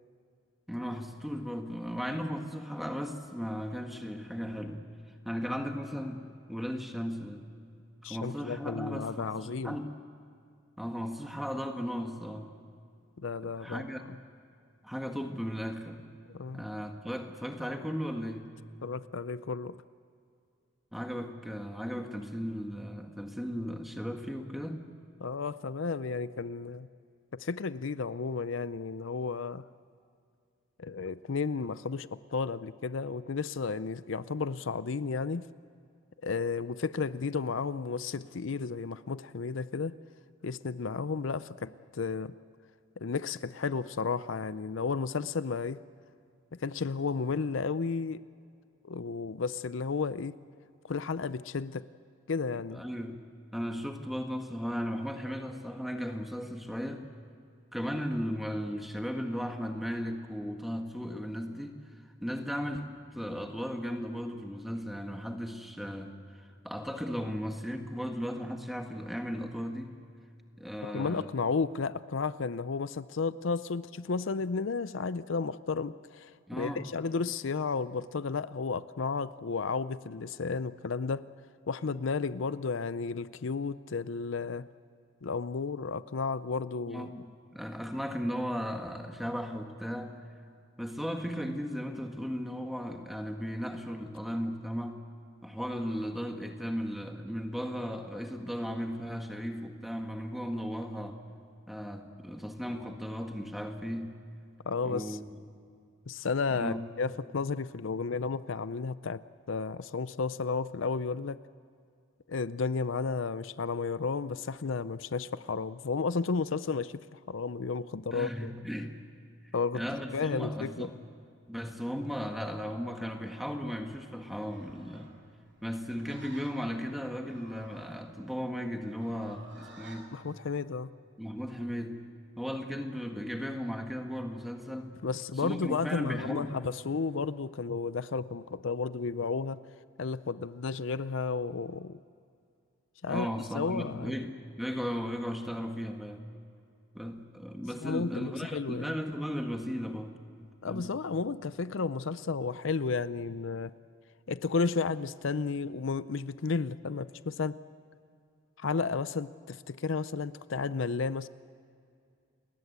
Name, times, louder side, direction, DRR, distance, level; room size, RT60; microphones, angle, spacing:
voice 1, 0.7-4.8 5.2-6.2 6.5-7.5 8.0-9.9 10.8-12.5 13.4-14.0 14.8-16.1 16.5-18.6 20.9-24.8 52.7-53.2 53.5-57.0 57.7-61.8 62.2-69.9 70.6-71.3 76.5-76.8 86.9-87.3 87.5-90.2 90.8-95.0 95.4-101.2 101.7-104.2 104.8-105.3 106.5-106.8 118.1-119.0 119.7-121.0 121.5-125.2 125.6-130.2 131.2-132.0 132.4-134.9 135.4-136.6 143.1-146.2 146.9-150.1 150.4-150.9, equal, ahead, 4 dB, 1.8 m, -36 dB
voice 2, 8.0-9.8 13.2-13.9 16.3-16.7 18.8-19.8 25.2-26.9 27.3-29.6 30.8-35.4 36.2-39.9 40.4-42.3 43.0-45.8 46.6-48.2 48.8-50.4 50.9-51.9 52.3-52.8 70.8-81.2 81.7-84.7 85.2-87.1 104.7-105.2 106.1-109.2 109.5-111.4 112.3-118.5 119.5-119.8 120.1-120.9 130.1-130.9 135.0-139.6 140.0-142.0 143.0-143.3 143.5-144.2 147.8-148.9 150.6-153.7 154.3-157.6 158.6-161.3, left 4 dB, 70° left, 15 dB, 0.5 m, -33 dB
Livestock farm animals working animals, 124.4-130.0, right 2 dB, 65° right, 6.8 m, -53 dB
29.5 x 21.0 x 8.2 m, 2.3 s
head